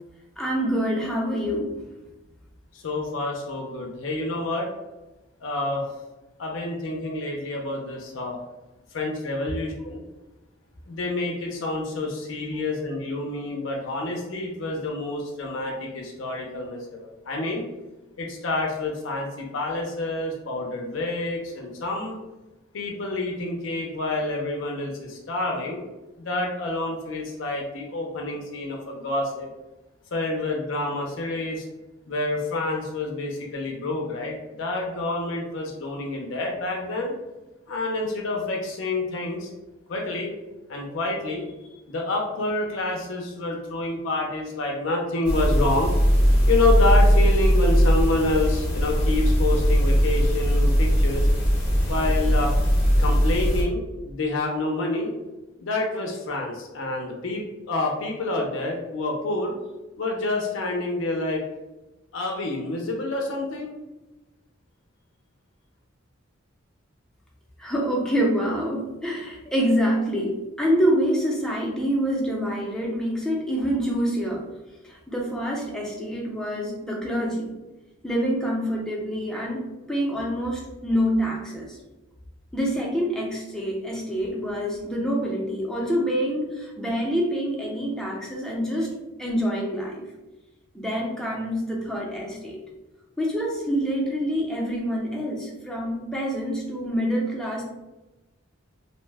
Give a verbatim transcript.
I'm good. How are you? So far, so good. Hey, you know what? Uh, I've been thinking lately about this uh, French Revolution. They make it sound so serious and gloomy, but honestly, it was the most dramatic historical mess ever. I mean, it starts with fancy palaces, powdered wigs, and some people eating cake while everyone else is starving. That alone feels like the opening scene of a gossip filled with drama series where France was basically broke, right? That government was drowning in debt back then, and instead of fixing things quickly and quietly, the upper classes were throwing parties like nothing was wrong. You know that feeling when someone else, you know, keeps posting vacation pictures while uh, complaining they have no money. That was France, and the peop- uh, people out there who are poor were just standing there like, are we invisible or something? Okay, wow. Exactly. And the way society was divided makes it even juicier. The first estate was the clergy, living comfortably and paying almost no taxes. The second estate, estate was the nobility, also paying barely paying any taxes and just enjoying life. Then comes the third estate, which was literally everyone else, from peasants to middle class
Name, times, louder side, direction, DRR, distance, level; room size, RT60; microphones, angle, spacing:
voice 1, 0.4-1.7 67.6-74.4 75.1-77.5 78.0-81.8 82.5-88.9 89.2-90.0 90.7-92.6 93.2-97.6, equal, 5° left, -3 dB, 0.5 m, -26 dB
voice 2, 2.7-4.7 5.4-5.8 6.4-8.4 8.9-10.0 10.9-17.6 18.2-22.2 22.7-25.8 26.2-29.5 30.1-31.6 32.1-37.1 37.7-39.5 39.9-40.3 40.7-41.5 41.9-45.9 46.5-51.3 51.9-52.5 53.0-55.1 55.6-59.5 60.0-61.4 62.1-63.7, left 2 dB, 65° left, 0 dB, 0.5 m, -28 dB
empty room, 45.2-53.6, equal, 30° left, 0.8 m, -20 dB
2.7 x 2.1 x 3.3 m, 1.0 s
head